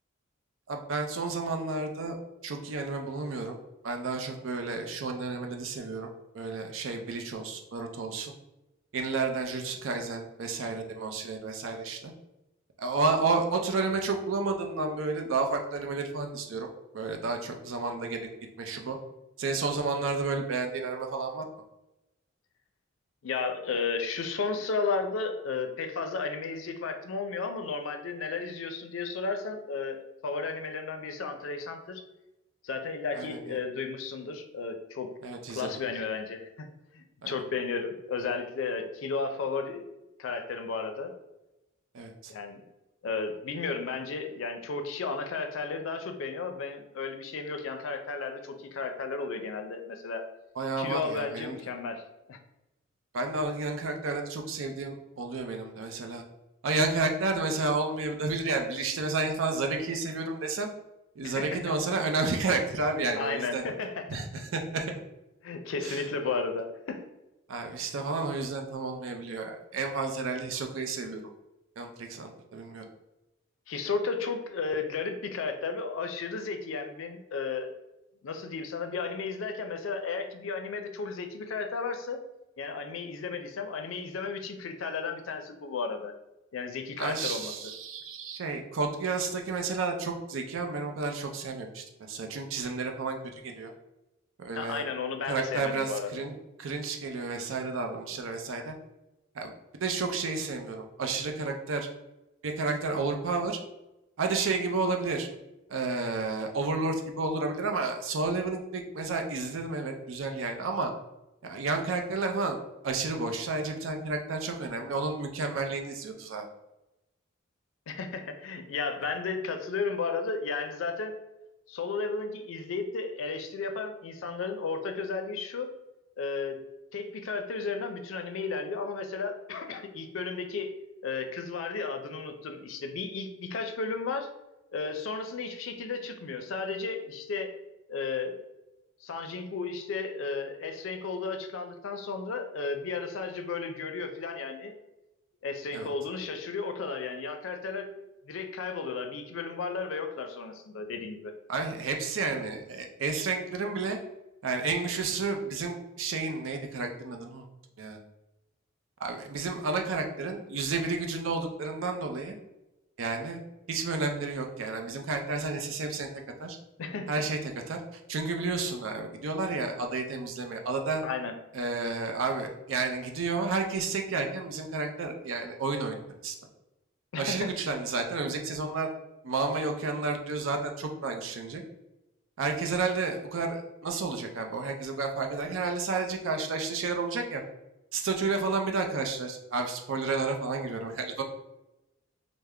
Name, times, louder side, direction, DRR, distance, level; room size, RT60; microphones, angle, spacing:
voice 1, 0.7-2.2 2.4-3.6 3.8-6.1 6.3-8.3 8.9-12.1 12.8-18.2 18.6-19.0 19.4-21.5 33.1-33.6 35.2-35.7 37.2-37.3 41.9-42.3 50.6-51.6 53.1-56.2 56.6-60.7 61.2-63.6 64.1-64.3 64.5-65.0 65.8-66.0 67.5-71.2 71.8-72.8 87.0-93.7 94.4-94.8 95.3-98.7 99.3-99.5 99.8-101.9 102.4-103.6 104.2-105.3 105.7-110.9 111.4-112.6 112.8-116.5 145.7-145.9 151.5-154.0 154.4-157.4 157.8-158.0 159.0-162.4 163.0-163.4 163.7-166.1 166.4-166.6 167.1-171.0 171.5-176.4 177.2-178.9 179.2-181.6 182.4-187.4 187.9-191.2, right 3 dB, 85° right, 4 dB, 0.5 m, -31 dB
voice 2, 23.2-32.0 32.6-35.1 35.5-36.7 36.9-39.8 40.2-41.1 42.3-42.6 43.0-50.3 50.8-52.0 52.3-52.4 61.2-61.6 63.1-64.4 65.4-67.0 73.7-77.7 78.2-82.2 82.6-86.1 86.5-87.5 94.6-96.2 117.9-121.1 121.7-125.7 126.2-126.6 126.9-130.7 131.0-134.3 134.7-137.5 137.9-138.4 139.0-144.7 145.4-147.9 148.3-151.3 166.8-167.2 171.0-171.3 177.1-177.5, left 4 dB, 85° left, 7 dB, 0.4 m, -34 dB
3.2 x 2.0 x 3.5 m, 0.97 s
head